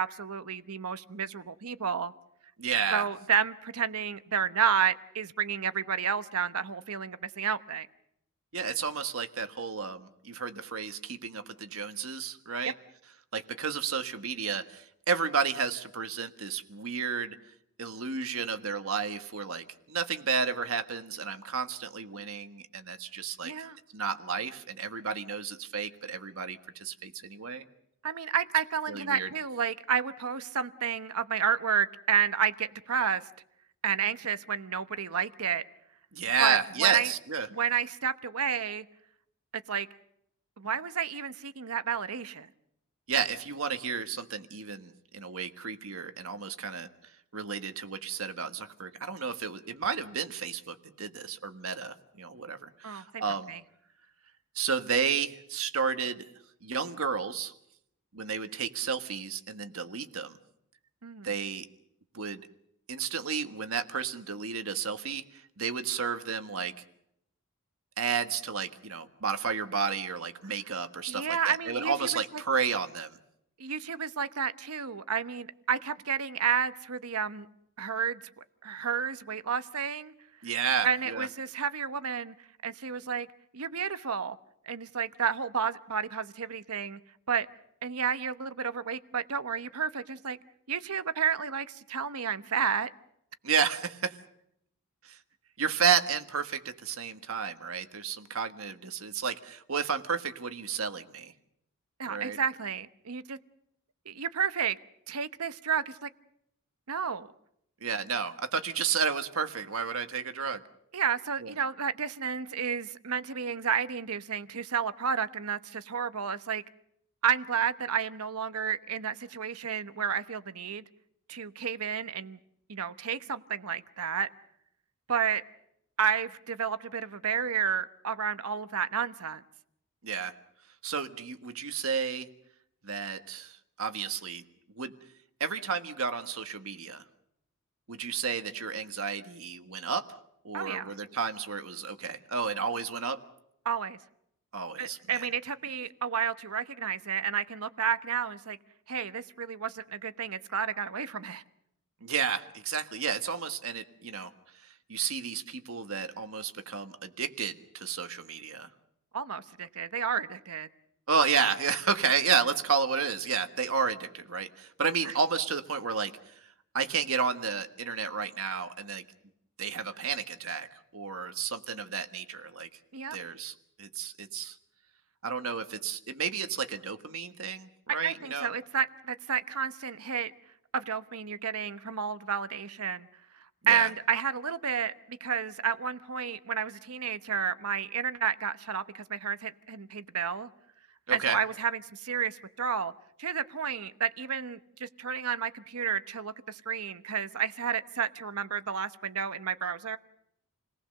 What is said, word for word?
absolutely the most miserable people. Yeah. So them pretending they're not is bringing everybody else down, that whole feeling of missing out thing. Yeah, it's almost like that whole um you've heard the phrase keeping up with the Joneses, Yep. right? Like because of social media, everybody has to present this weird illusion of their life where like nothing bad ever happens and I'm constantly winning and that's just like Yeah. it's not life and everybody knows it's fake but everybody participates anyway. I mean, I I fell into Really that weird. too. Like I would post something of my artwork and I'd get depressed and anxious when nobody liked it. But Yeah, when I yes, yeah. when I stepped away, it's like, why was I even seeking that validation? Yeah, if you want to hear something even in a way creepier and almost kind of related to what you said about Zuckerberg, I don't know if it was it might have been Facebook that did this or Meta, you know, whatever. Oh, same Um company. so they started young girls when they would take selfies and then delete them, Mm. they would instantly when that person deleted a selfie, they would serve them like ads to like, you know, modify your body or like makeup or stuff like Yeah, I that. They mean, would almost YouTube is like like prey on them. YouTube is like that too. I mean, I kept getting ads for the um Herds hers weight loss thing, Yeah, and it yeah. was this heavier woman, and she was like, "You're beautiful," and it's like that whole bos- body positivity thing. But and yeah, you're a little bit overweight, but don't worry, you're perfect. It's like YouTube apparently likes to tell me I'm fat. Yeah. You're fat and perfect at the same time, right? There's some cognitive dissonance. It's like, well, if I'm perfect, what are you selling me? Yeah, Right? exactly. You just you're perfect. Take this drug. It's like no. Yeah, no. I thought you just said it was perfect. Why would I take a drug? Yeah, so you Yeah. know that dissonance is meant to be anxiety inducing to sell a product, and that's just horrible. It's like I'm glad that I am no longer in that situation where I feel the need to cave in and you know take something like that. But I've developed a bit of a barrier around all of that nonsense. Yeah. So do you would you say that obviously would every time you got on social media, would you say that your anxiety went up Oh or yeah, were there times where it was okay? Oh, it always went up? always. I Always, I man. mean, it took me a while to recognize it, and I can look back now and it's like, hey, this really wasn't a good thing. It's glad I got away from it. Yeah, exactly. Yeah, it's almost and it, you know, you see these people that almost become addicted to social media. Almost addicted. They are addicted. Oh yeah, yeah, okay, yeah, let's call it what it is. Yeah, they are addicted, right? But I mean, almost to the point where like I can't get on the internet right now and like they have a panic attack or something of that nature. Like Yep. there's it's it's I don't know if it's it maybe it's like a dopamine thing, I, I right? You think so. know? It's that that's that constant hit of dopamine you're getting from all of the validation. Yeah. And I had a little bit because at one point when I was a teenager, my internet got shut off because my parents had, hadn't paid the bill. And so Okay. I was having some serious withdrawal to the point that even just turning on my computer to look at the screen, because I had it set to remember the last window in my browser,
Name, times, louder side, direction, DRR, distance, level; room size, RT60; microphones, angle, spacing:
voice 1, 0.0-2.1 2.9-7.9 12.6-12.7 23.4-23.8 28.0-33.2 33.8-35.6 36.4-37.1 37.5-38.8 39.5-39.9 40.6-42.5 52.8-53.6 61.0-61.4 71.1-72.4 73.6-77.5 77.8-78.2 78.6-80.1 80.8-82.3 82.6-83.3 83.5-84.4 84.7-87.0 87.3-87.5 87.8-90.4 90.7-92.9 102.0-103.4 104.1-104.8 105.1-106.1 106.9-107.3 110.9-116.6 117.2-120.8 121.3-122.4 122.7-124.3 125.1-125.4 126.0-129.4 140.5-141.0 143.6-144.0 144.8-148.6 148.9-151.4 159.1-160.7 165.0-165.1 172.9-173.2 178.0-180.3 180.7-183.1 183.7-190.5 191.1-192.9 193.2-200.0, right 7 dB, 85° right, 12 dB, 1.0 m, -31 dB
voice 2, 2.6-3.1 8.5-12.7 13.3-17.4 17.8-23.5 23.9-27.6 28.9-29.3 36.1-37.5 43.1-46.9 47.3-53.5 54.5-56.2 56.6-57.5 58.1-60.4 61.2-61.6 62.1-62.4 62.9-66.7 68.0-73.2 80.4-81.3 93.4-94.2 95.0-95.2 95.6-101.3 102.1-102.4 107.8-110.6 111.4-111.5 130.0-130.3 130.8-132.3 132.8-134.4 134.8-134.9 135.4-137.0 137.9-140.2 140.4-143.2 144.5-145.3 152.0-154.3 154.9-158.7 161.1-166.3 166.7-169.0 169.6-170.7 170.9-172.7 173.1-174.5 175.2-178.5 183.6-183.9 191.1-191.4, right 6 dB, 65° right, 9 dB, 1.5 m, -31 dB
28.5 x 19.0 x 6.6 m, 0.74 s
head